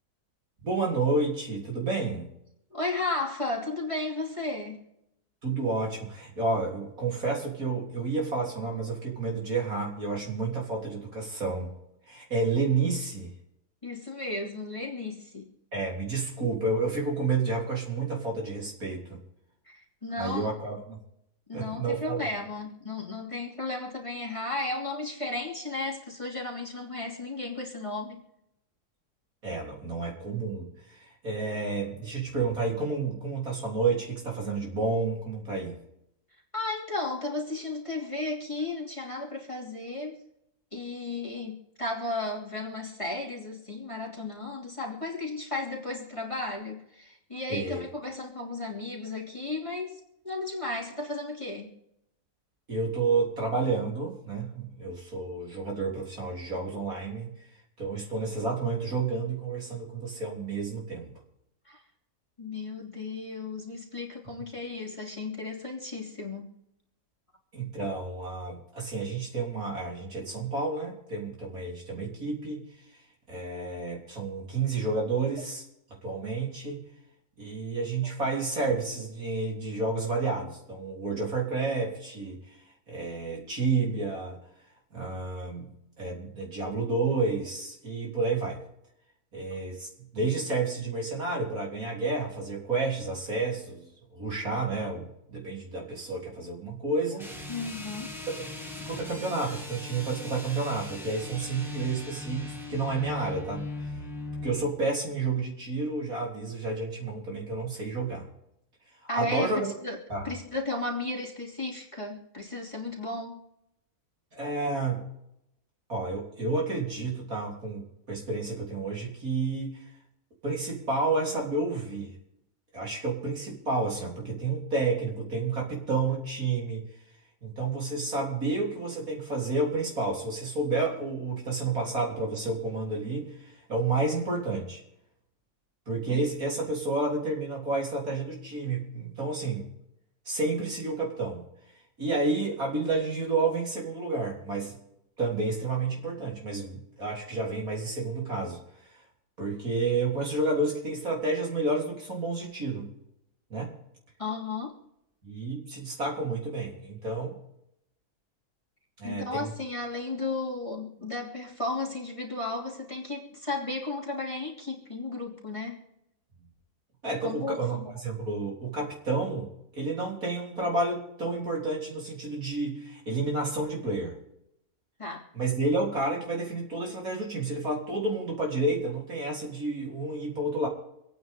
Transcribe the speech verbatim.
Boa noite, tudo bem? Oi, Rafa, tudo bem e você? Tudo ótimo. Eu, ó, eu confesso que eu, eu ia falar seu nome, mas eu fiquei com medo de errar e eu acho muita falta de educação. É Lenice? Isso mesmo, Lenice. É, me desculpa, eu, eu fico com medo de errar porque eu acho muita falta de respeito. Aí eu Não, acabo não tem não falando. problema. Não, não tem problema também errar. É um nome diferente, né? As pessoas geralmente não conhecem ninguém com esse nome. É, não, não é comum. É, deixa eu te perguntar aí, como, como tá a sua noite? O que que você tá fazendo de bom? Como tá aí? Então, tava assistindo T V aqui, não tinha nada pra fazer e tava vendo umas séries assim, maratonando, sabe? Coisa que a gente faz depois do trabalho. E aí também É, conversando com alguns amigos aqui, mas nada demais. Você tá fazendo o quê? eu tô trabalhando, né? Eu sou jogador profissional de jogos online, então eu estou nesse exato momento jogando e conversando com você ao mesmo tempo. Meu Deus, me explica como que é isso. Achei interessantíssimo. Então, a- assim, a gente tem uma, a gente é de São Paulo, né? Tem, tem uma, a gente tem uma equipe, é, são quinze jogadores atualmente, e a gente faz services de, de jogos variados. Então, World of Warcraft, é, Tibia, ah, é, é Diablo dois e por aí vai. É, desde service de mercenário para ganhar guerra, fazer quests, acessos, rushar, né? o- Depende da pessoa que quer fazer alguma coisa. Uhum. Também disputa campeonato, tem um time para disputar campeonato, que aí são cinco players específicos, que não é minha área, tá? Porque eu sou péssimo em jogo de tiro, já aviso já de antemão também que eu não sei jogar. Ah, Adoro é? jogar. Precisa, Ah, precisa ter uma mira específica? Precisa ser muito bom? é, ó, eu, eu acredito, tá, com a experiência que eu tenho hoje, que o principal é saber ouvir. Eu acho que é o principal, assim, ó, porque tem um técnico, tem um capitão no time. Então, você saber o que você tem que fazer é o principal. Se você souber o, o que está sendo passado para você, o comando ali, é o mais importante. Porque esse- essa pessoa ela determina qual é a estratégia do time. Então, assim, sempre seguir o capitão. E aí, a habilidade individual vem em segundo lugar, mas também é extremamente importante. Mas eu acho que já vem mais em segundo caso. Porque eu conheço jogadores que têm estratégias melhores do que são bons de tiro, né? Aham. E se destacam muito bem. Então, é, Então, tem. assim, além do, da performance individual, você tem que saber como trabalhar em equipe, em grupo, né? É, então, o, ca- Como. por exemplo, o capitão, ele não tem um trabalho tão importante no sentido de eliminação de player. Tá. Mas ele é o cara que vai definir toda a estratégia do time. Se ele falar todo mundo para direita, não tem essa de um ir para outro lado.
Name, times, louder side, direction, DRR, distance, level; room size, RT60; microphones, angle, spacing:
voice 1, 0.6-2.3 5.4-11.7 12.1-13.3 15.7-19.2 20.2-21.0 21.5-22.3 29.4-35.8 47.5-47.8 52.7-57.3 57.8-61.1 67.5-72.7 73.3-75.6 76.0-76.9 77.4-82.6 82.9-84.4 84.9-85.7 86.0-88.6 89.3-97.3 98.3-103.6 104.4-108.3 109.2-109.6 110.1-110.3 114.3-115.0 115.9-119.8 120.4-122.2 122.7-126.9 127.4-134.8 135.9-139.7 140.3-141.5 142.0-144.8 145.2-148.6 148.9-149.0 149.4-152.9 153.5-153.8 155.2-157.4 159.0-159.5 167.0-174.2 175.3-180.7, right 3 dB, 65° right, -2 dB, 4.2 m, -30 dB
voice 2, 2.7-4.8 13.8-15.5 19.6-20.5 21.5-28.2 36.5-40.2 40.7-51.7 61.6-61.8 62.4-66.5 97.5-98.1 109.1-109.5 109.8-110.0 110.2-113.4 136.1-136.2 154.2-154.8 159.0-165.8 167.2-167.9 175.0-175.2, left 2 dB, 20° left, -2 dB, 2.9 m, -34 dB
sound 1, 97.2-104.7, left 2 dB, ahead, 2.1 m, -39 dB
26.5 x 9.4 x 3.7 m, 0.80 s
omnidirectional pair, 1.6 m